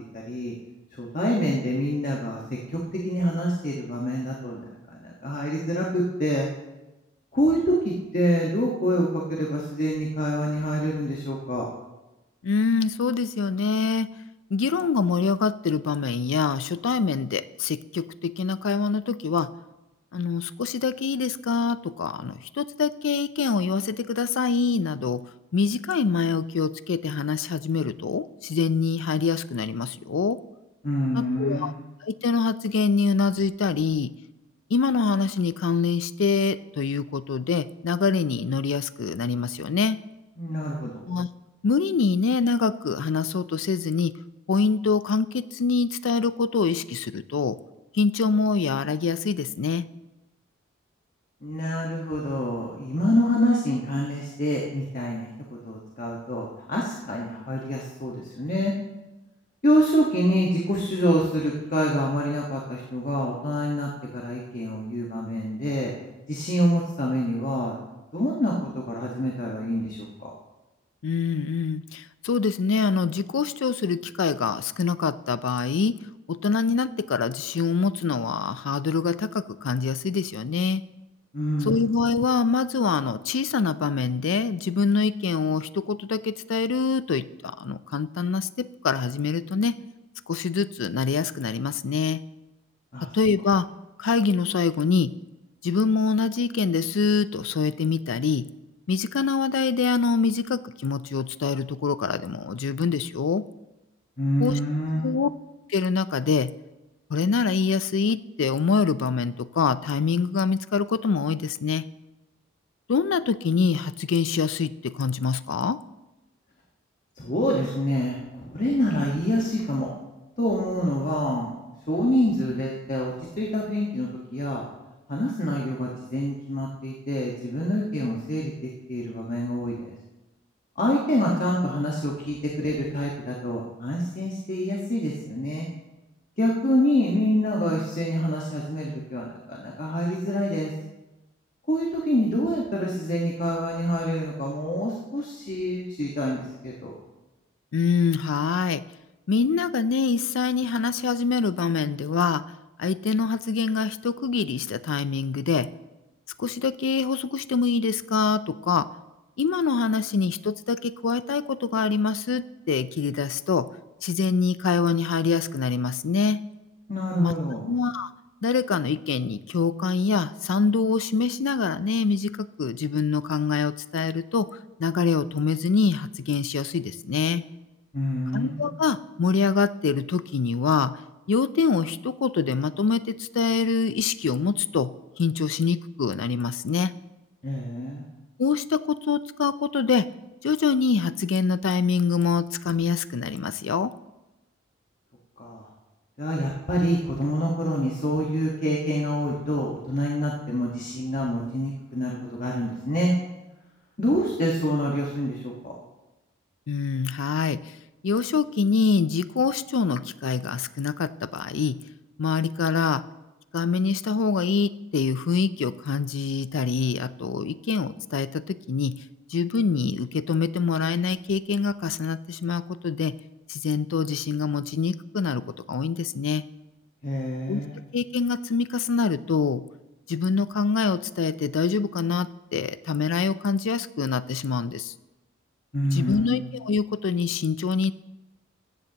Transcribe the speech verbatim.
っていたり、初対面でみんなが積極的に話している場面だとなかなか入りづらくって、こういう時ってどう声をかければ自然に会話に入れるんでしょうか？うーん、そうですよね。議論が盛り上がっている場面や初対面で積極的な会話の時は、あの、少しだけいいですかとか、あの、一つだけ意見を言わせてくださいなど、短い前置きをつけて話し始めると自然に入りやすくなりますよ。うーあとは、ん。相手の発言にうなずいたり、今の話に関連してということで流れに乗りやすくなりますよね。なるほど。あ、無理にね、長く話そうとせずに、ポイントを簡潔に伝えることを意識すると、緊張も和らぎやすいですね。なるほど。今の話に関連してみたいな一言を使うと、確かに入りやすそうですよね。幼少期に自己主張する機会があまりなかった人が大人になってから意見を言う場面で自信を持つためにはどんなことから始めたらいいんでしょうか？うんうん。そうですね。あの、自己主張する機会が少なかった場合、大人になってから自信を持つのはハードルが高く感じやすいですよね。うそういうん。場合は、まずはあの小さな場面で自分の意見を一言だけ伝えるといったあの簡単なステップから始めるとね、少しずつ慣れやすくなりますね。あ、そ例えっか。ば、会議の最後に自分も同じ意見ですと添えてみたり、身近な話題であの短く気持ちを伝えるところからでも十分ですよ。うーこうした工ん。夫を続ける中で、これなら言いやすいって思える場面とかタイミングが見つかることも多いですね。どんな時に発言しやすいって感じますか？そうですね。これなら言いやすいかもと思うのは、少人数でって落ち着いた雰囲気の時や、話す内容が事前に決まっていて、自分の意見を整理できている場面が多いです。相手がちゃんと話を聞いてくれるタイプだと安心して言いやすいですよね。逆にみんなが一斉に話し始めるときはなかなか入りづらいです。こういう時にどうやったら自然に会話に入れるのかもう少し知りたいんですけど。うーん、はい。みんながね、一斉に話し始める場面では、相手の発言が一区切りしたタイミングで、少しだけ補足してもいいですかとか、今の話に一つだけ加えたいことがありますって切り出すと、自然に会話に入りやすくなりますね。なるまたほど。は、誰かの意見に共感や賛同を示しながらね、短く自分の考えを伝えると、流れを止めずに発言しやすいですね。うー会ん。話が盛り上がっている時には、要点を一言でまとめて伝える意識を持つと緊張しにくくなりますね。ええ。こうしたコツを使うことで、徐々に発言のタイミングもつかみやすくなりますよ。そっか。じゃあやっぱり子供の頃にそういう経験が多いと大人になっても自信が持ちにくくなることがあるんですね。どうしてそうなりやすいんでしょうか？うん、はい。幼少期に自己主張の機会が少なかった場合、周りから控えめにした方がいいっていう雰囲気を感じたり、あと意見を伝えた時に十分に受け止めてもらえない経験が重なってしまうことで、自然と自信が持ちにくくなることが多いんですね。へこうしたえ。経験が積み重なると、自分の考えを伝えて大丈夫かなってためらいを感じやすくなってしまうんです。うー自分の意見ん。を言うことに慎重に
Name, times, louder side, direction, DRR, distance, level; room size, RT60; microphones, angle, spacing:
voice 1, 0.1-0.5 0.9-2.4 2.7-6.5 7.3-11.7 30.8-31.7 40.4-40.9 51.4-55.3 55.6-58.7 59.6-65.9 66.3-67.7 68.1-70.3 81.3-81.8 92.9-93.1 104.2-105.2 117.2-119.9 120.4-121.5 121.9-124.6 125.1-128.5 128.9-129.9 130.8-135.7 136.4-140.7 141.7-147.0 166.9-167.7 177.9-178.7 187.4-188.0 195.4-195.7 196.2-203.1 204.0-205.7 227.0-227.8 235.7-236.4, equal, 40° left, -2 dB, 1.4 m, -26 dB
voice 2, 12.4-14.1 14.5-19.5 20.1-25.2 25.5-30.4 31.1-31.7 32.0-34.1 34.7-40.0 41.1-41.3 41.6-44.1 44.5-47.6 47.9-49.9 71.0-76.0 76.3-80.8 81.6-89.8 90.3-92.2 93.0-93.7 94.0-95.1 95.6-98.5 98.9-103.5 104.4-104.6 105.0-105.3 105.7-106.5 107.1-111.9 112.9-115.8 147.7-148.8 149.3-152.4 152.8-155.7 156.4-158.9 159.4-163.7 164.0-166.4 167.2-167.3 167.6-168.1 168.4-174.5 174.8-177.4 178.3-181.0 181.3-184.9 185.2-186.9 188.4-190.1 190.4-193.9 206.7-207.7 208.0-211.8 212.2-213.0 213.5-219.0 219.3-223.1 223.5-226.5 227.5-227.6 227.9-229.6 230.1-234.9 235.9-237.9, left 5 dB, 85° left, 16 dB, 0.4 m, -25 dB
15.5 x 14.0 x 2.9 m, 1.0 s
head